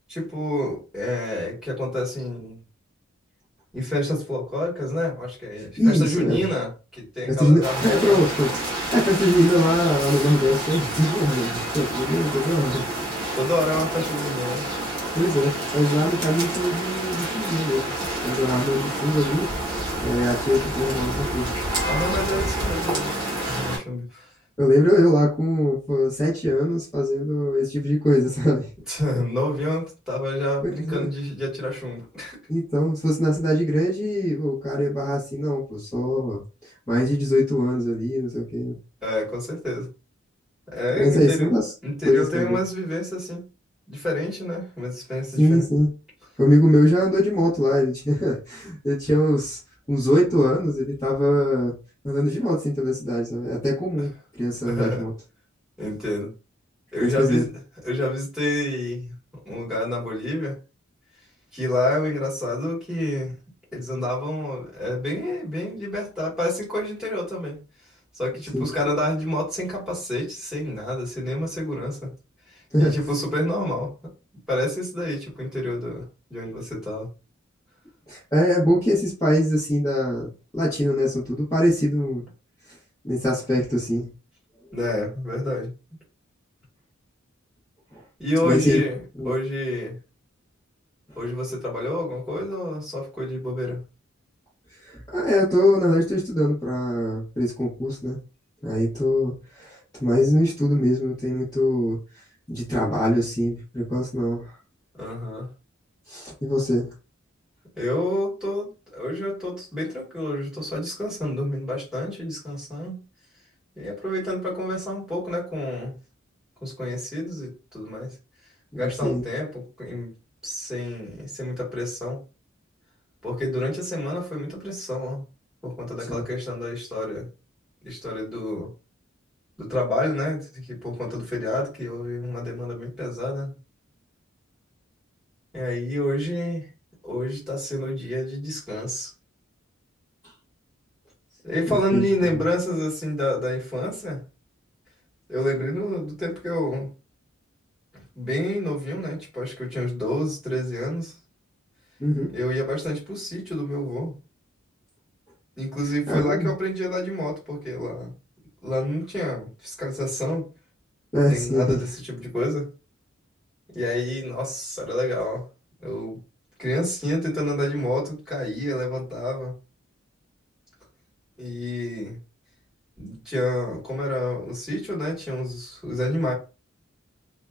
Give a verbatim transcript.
Tipo, é, que acontece em, em festas folclóricas, né? Acho que é festa Isso, é. junina, que tem Festa aquela junina. as É, mesas. pronto. É, festa junina lá, lá no Nordeste é desenvolvendo. Festa junina, toda hora. Toda hora é uma festa junina. Pois é. Mas lá no caso a gente chama de de fundo. Quando eu árvore de fundo ali, é, aqui eu fico arrumando essa coisa. Ah, não, mas é isso mesmo. Deixa eu Eu lembro eu lá com pô, sete anos fazendo esse tipo de coisa, sabe? ver. Novinho, tava já Pois brincando é. de, de atirar chumbo. Então, se fosse na cidade grande, o cara ia barrar assim, não, pô, só mais de dezoito anos ali, não sei o quê. É, com certeza. É, Mas é, isso é uma interior, das interior coisas tem também. umas vivências assim, diferentes, né? Umas experiências Sim, diferentes. sim. Um amigo meu já andou de moto lá, ele tinha, ele tinha uns, uns oito anos, ele tava andando de moto assim toda a cidade, sabe? É até comum criança andar de moto. Entendo. Eu Mas, já, por vis- exemplo, eu já visitei um lugar na Bolívia, que lá é o engraçado que eles andavam é, bem, bem libertário, parece coisa de interior também. Só que, tipo, os sim. caras andavam de moto sem capacete, sem nada, sem nenhuma segurança. E, tipo, super normal. Parece isso daí, tipo, o interior do, de onde você tá. É, é bom que esses países assim da latino, né, são tudo parecido nesse aspecto assim. É, verdade. E Mas sim, hoje, hoje, hoje você trabalhou alguma coisa ou só ficou de bobeira? ah, é, eu tô, na verdade, tô estudando pra, pra esse concurso, né? Aí tô, tô mais no estudo mesmo, não tem muito de trabalho assim, por enquanto não. Aham. E você? Eu tô. Hoje eu tô bem tranquilo, hoje eu tô só descansando, dormindo bastante, descansando e aproveitando para conversar um pouco, né, com, com os conhecidos e tudo mais. Gastar um Sim, tempo em- sem, sem muita pressão, porque durante a semana foi muita pressão, ó, por conta daquela sim. questão da história, história do, do trabalho, né, que por conta do feriado, que houve uma demanda bem pesada. E aí hoje, hoje tá sendo o dia de descanso. E falando em Entendi. lembranças assim da, da infância, eu lembrei do, do tempo que eu, bem novinho, né? Tipo, acho que eu tinha uns doze treze anos, Uhum. eu ia bastante pro sítio do meu avô. Inclusive foi lá que eu Caramba. aprendi a andar de moto, porque lá, lá não tinha fiscalização, É, nem sim. nada desse tipo de coisa. E aí, nossa, era legal. Eu, criancinha tentando andar de moto, caía, levantava. E tinha, como era o sítio, né? Tinha os, os animais.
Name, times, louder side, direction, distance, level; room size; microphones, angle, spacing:
voice 1, 0.1-2.6 3.7-8.2 13.4-14.7 21.9-23.1 23.4-24.3 28.9-32.3 39.0-39.9 40.7-41.5 41.8-43.4 43.9-45.7 54.6-55.0 55.8-56.3 56.9-57.5 57.8-59.1 59.4-60.5 61.5-63.4 63.7-67.6 68.2-72.1 72.8-73.9 74.5-77.1 84.7-85.7 88.2-90.0 91.1-93.8 105.0-105.5 107.7-113.0 113.8-115.9 116.6-118.1 118.8-120.1 120.4-122.2 123.2-125.2 125.6-127.3 127.8-128.7 129.6-133.5 135.5-136.7 137.0-139.1 141.4-144.2 145.3-146.9 148.1-151.1 152.3-154.1 155.6-158.1 158.6-160.5 161.2-162.7 163.7-165.4 165.8-166.2 166.6-169.5 171.4-172.2 173.0-176.3, left 1 dB, 5° right, 1.4 m, -28 dB
voice 2, 5.6-6.4 7.3-12.8 15.1-17.9 18.2-19.5 20.0-21.5 24.6-28.7 30.6-31.1 32.5-38.8 41.0-41.7 42.0-42.6 45.4-45.9 46.4-49.6 49.9-51.8 52.0-54.1 54.4-55.1 57.0-57.4 68.5-68.7 72.7-72.9 78.1-82.2 83.0-84.1 88.4-88.8 89.2-89.3 94.8-98.2 98.6-102.0 102.5-104.5 106.1-106.9 118.7-119.2 126.1-126.2 141.9-142.0 152.0-152.3 156.1-156.5 161.1-161.8, left 1 dB, 20° left, 1.0 m, -22 dB
sound 1, 7.6-23.8, right 1 dB, 20° right, 0.9 m, -28 dB
2.7 x 2.2 x 2.3 m
head